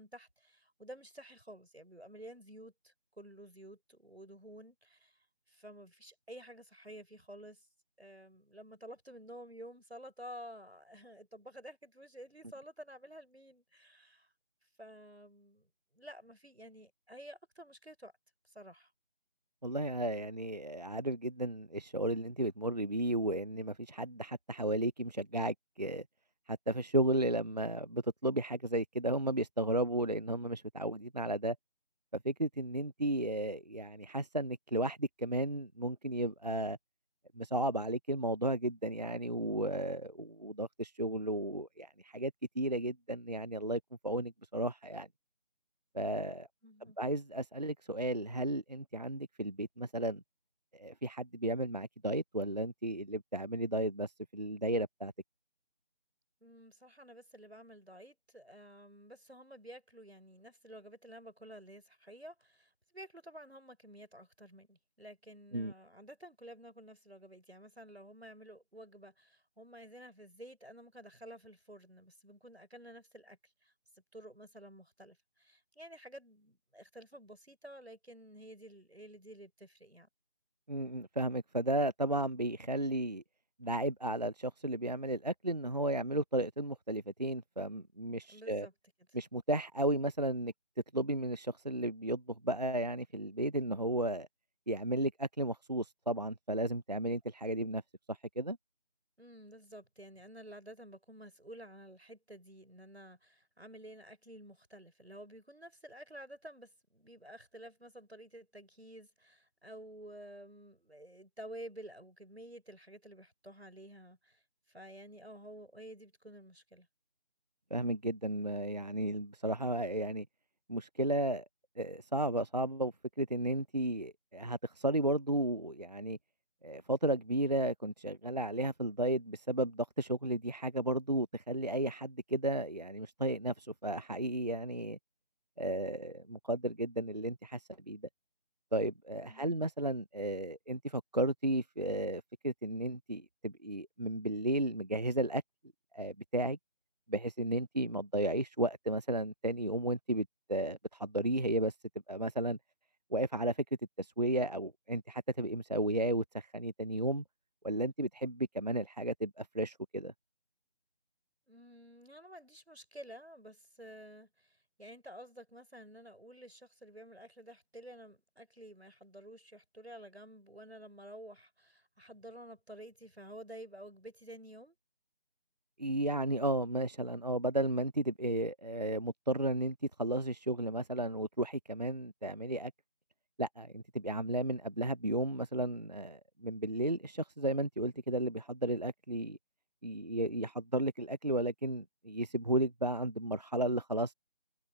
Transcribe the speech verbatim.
من تحت، وده مش صحّي خالص، يعني بيبقى مليان زيوت، كلّه زيوت ودهون، فما فيش أي حاجة صحّية فيه خالص. آمم، لمّا طلبت منّهم يوم سَلطة الطباخة ضحكت في وشّي قالت لي: "سَلطة نعملها لمين؟" فآمم، لأ ما في يعني هي أكتر مشكلة وقت بصراحة. والله ع يعني عارف جدًا الشعور اللي أنتِ بتمُرّي بيه، وإن ما فيش حد حتى حواليكِ مشجّعِك حتى في الشغل لمّا بتطلبي حاجة زي كده، هُم بيستغربوا لإن هُم مش متعودين على ده، ففكرة إن أنتِ يعني حاسة إنِّك لوحدِك كمان ممكن يبقى مصعّب عليكِ الموضوع جدًا يعني، و وضغط الشغل ويعني حاجات كتيرة جدًا يعني الله يكون في عونِك بصراحة يعني. ف طَب اهم. عايز أسألِك سؤال، هل أنتِ عندِك في البيت مثلًا آآ في حد بيعمل معاكِ diet والّا أنتِ اللي بتعملي diet بس في الدايرة بتاعتِك؟ إمم، بصراحة أنا بس اللي باعمل diet. آمم، بس هُم بياكلوا يعني نفس الوجبات اللي أنا باكلها اللي هي صحية، بس بياكلوا طبعًا هُم كميات أكتر منّي، لكن إمم، آه، عادةً كلنا بناكل نفس الوجبات، يعني مثلًا لو هُم يعملوا وجبة وهُم عايزينها في الزيت، أنا ممكن أدخّلها في الفرن، بس بنكون أكلنا نفس الأكل، بس بطرق مثلًا مختلفة، يعني حاجات اختلافات بسيطة، لكن هي دي ال هي اللي دي اللي بتفرق يعني. إمم، إمم، فاهمِك، فده طبعًا بيخلّي ده عبء على الشخص اللي بيعمل الأكل إن هو يعمله بطريقتين مختلفتين، فمش بالضبط كده. مش متاح أوي مثلًا إنِّك تطلبي من الشخص اللي بيطبخ بقى يعني في البيت إن هو يعمل لِك أكل مخصوص طبعًا، فلازم تعملي أنتِ الحاجة دي بنفسِك، صح كده؟ إمم، بالضبط، يعني أنا اللي عادةً باكون مسؤولة عن الحتّة دي، إن أنا أعمل إيه، أنا أكلي المختلف، اللي هو بيكون نفس الأكل عادةً بس بيبقى اختلاف مثلًا طريقة التجهيز أو آمم، التوابل أو كمية الحاجات اللي بيحطوها عليها، فيعني آه، هو هي دي بتكون المشكلة. فاهمِك جدًا، يعني بصراحة يعني مشكلة آآ صعبة، صعبة وفكرة إن أنتِ هتخسري برضه يعني آآ فترة كبيرة كنتِ شغّالة عليها في الdiet بسبب ضغط شغل، دي حاجة برضه تخلّي أي حد كده يعني مش طايق نَفْسه، فحقيقي يعني آآ مُقدّر جدًا اللي أنتِ حاسة بيه ده. طيب آآ اهم. هل مثلًا آآ أنتِ فكّرتِ في آه، فكرة إن أنتِ تبقي من بالليل مجهّزة الأكل آآ بتاعِك، بحيث إن أنتِ ما تضيّعيش وقت مثلًا تاني يوم وأنتِ بت بتحضّريه، هي بس تبقى مثلًا واقفة على فكرة التسوية أو أنتِ حتى تبقي مسوياه وتسخّنيه تاني يوم، والّا أنتِ بتحبي كمان الحاجة تبقى فريش وكده؟ إمم، أنا ما عنديش مشكلة، بس آه، يعني أنت قصدك مثلًا إن أنا أقول للشخص اللي بيعمل الأكل ده يحط لي أنا أكلي ما يحضّروش، يحطّوا لي على جنب وأنا لمّا أروّح أحضّره أنا بطريقتي، فهو ده يبقى وجبتي تاني يوم؟ يعني آه، مثلًا آه، بدل ما أنتِ تبقي آآ مضطرة إن أنتِ تخلّصي الشغل مثلًا وتروحي كمان تعملي أكل لأ، أنتِ تبقي عاملاه من قبلها بيوم مثلًا آآ، من بالليل، الشخص زي ما أنتِ قُلتِ كده اللي بيحضّر الأكل ي ي يحضّر لِك الأكل ولكن يسيبه لِك بقى عند المرحلة اللي خلاص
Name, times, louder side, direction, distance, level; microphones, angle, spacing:
voice 1, 0.0-7.7 8.0-14.3 14.8-15.7 15.9-18.1 18.4-18.9 46.6-47.0 56.4-73.7 74.1-80.1 88.3-88.7 99.2-114.4 114.7-116.9 139.2-139.5 161.5-174.7, right 1 dB, 85° right, 5.0 m, -52 dB
voice 2, 19.6-26.0 26.5-31.6 32.1-36.8 37.4-45.1 45.9-46.5 47.0-50.2 50.7-55.1 65.5-65.7 80.7-83.2 83.6-88.7 89.1-90.5 90.9-94.3 94.7-97.8 98.1-98.6 117.7-120.3 120.7-121.4 121.8-126.2 126.6-135.0 135.6-138.0 138.7-145.4 145.9-146.6 147.1-151.7 152.1-152.6 153.1-153.6 154.0-157.2 157.6-160.1 175.8-182.7 183.4-189.4 189.8-194.1, right 1 dB, 40° right, 0.7 m, -34 dB
figure-of-eight pair, 170°, 31 cm